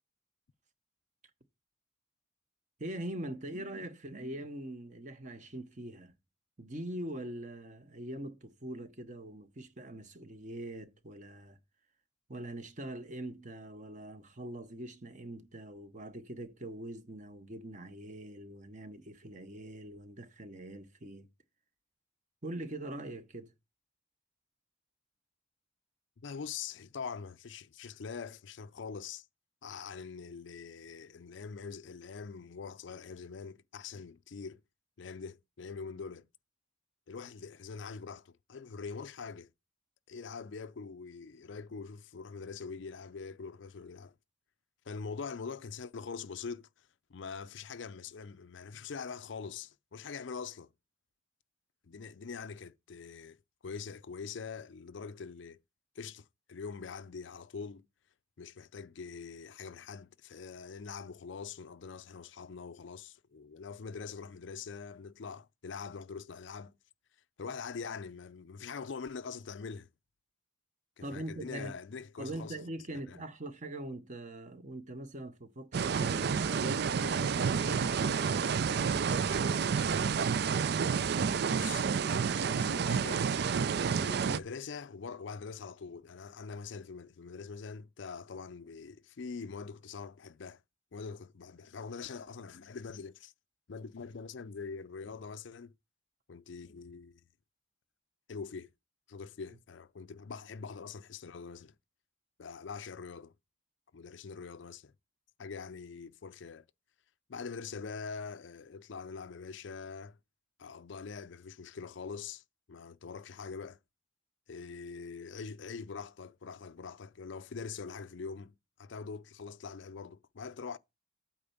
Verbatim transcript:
هي هيما، انت ايه رأيك في الايام اللي احنا عايشين فيها دي، ولا ايام الطفولة كده ومفيش بقى مسؤوليات، ولا ولا هنشتغل امتى، ولا نخلص جيشنا امتى، وبعد كده اتجوزنا وجبنا عيال وهنعمل ايه في العيال وندخل العيال فين؟ قول لي كده رأيك كده. لا بص، طبعا ما فيش فيش اختلاف، مش اختلاف خالص عن ان ال- ان الايام الايام الايام وقت صغير، ايام زمان احسن بكتير. الايام دي الايام اليومين دول الواحد زمان عايش براحته، عايش بحريه، ملوش حاجه. يلعب ياكل وياكل ويشوف، يروح مدرسه ويجي يلعب ياكل ويروح مدرسه ويجي يلعب. فالموضوع الموضوع كان سهل خالص وبسيط. ما فيش حاجه مسؤوله، ما فيش مسؤوليه على الواحد خالص، ملوش حاجه يعملها اصلا. الدنيا الدنيا يعني كانت آه، كويسة كويسة لدرجة اللي قشطة اليوم بيعدي على طول. مش محتاج آه، حاجة من حد، فنلعب وخلاص ونقضي ناس احنا واصحابنا وخلاص. لو في مدرسة نروح مدرسة، بنطلع نلعب، نروح دروسنا نلعب. فالواحد عادي يعني، ما ما فيش حاجة مطلوبة منك أصلا تعملها. كانت طب كانت انت الدنيا الدنيا كانت طب كويسة انت خالص ايه كانت يعني. احلى حاجة وانت وانت مثلا في فترة ايام مدرسة وبر- وبعد المدرسة على طول يعني. عندك مثلا في المد- في المدرسة مثلا، انت طبعا ب- في مواد كنت صعب بحبها، مواد أنا كنت بحبها رغم ان انا عشان اصلا بحب المادة دي. مادة مادة مثلا زي الرياضة مثلا، كنت حلو فيها، شاطر فيها. فكنت بحب بحب احضر اصلا حصة الرياضة مثلا. ب- بعشق الرياضة، مدرسين الرياضة مثلا، حاجة يعني فوق الخيال. بعد المدرسة بقى آه، اطلع نلعب يا باشا، اقضيها لعب، مفيش مشكلة خالص، ما انت وراكش حاجة بقى. إيه، عيش عيش براحتك براحتك براحتك. لو في درس ولا حاجه في اليوم هتاخده، تخلص تلعب لعب برضه بعد تروح.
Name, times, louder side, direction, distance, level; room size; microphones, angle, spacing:
voice 1, 2.8-6.1 6.6-11.6 12.3-21.3 22.4-23.5 71.0-71.7 72.2-79.9, right 1 dB, 35° right, 0.9 m, -43 dB
voice 2, 26.2-29.3 29.6-34.6 35.0-36.3 37.1-39.5 40.1-44.1 44.9-50.7 51.9-53.4 53.6-55.6 56.0-57.8 58.4-66.7 67.4-69.9 71.0-72.6 73.1-73.2 81.3-83.3 84.0-90.6 90.9-93.3 93.7-95.7 96.3-97.2 98.3-98.7 99.1-101.7 102.4-103.3 103.9-104.9 105.4-106.7 107.3-110.2 110.6-112.4 112.7-113.8 114.5-120.8, left 5 dB, 65° left, 0.5 m, -44 dB
sound 1, 75.7-84.4, right 6 dB, 55° right, 0.4 m, -30 dB
8.7 x 4.3 x 7.0 m
head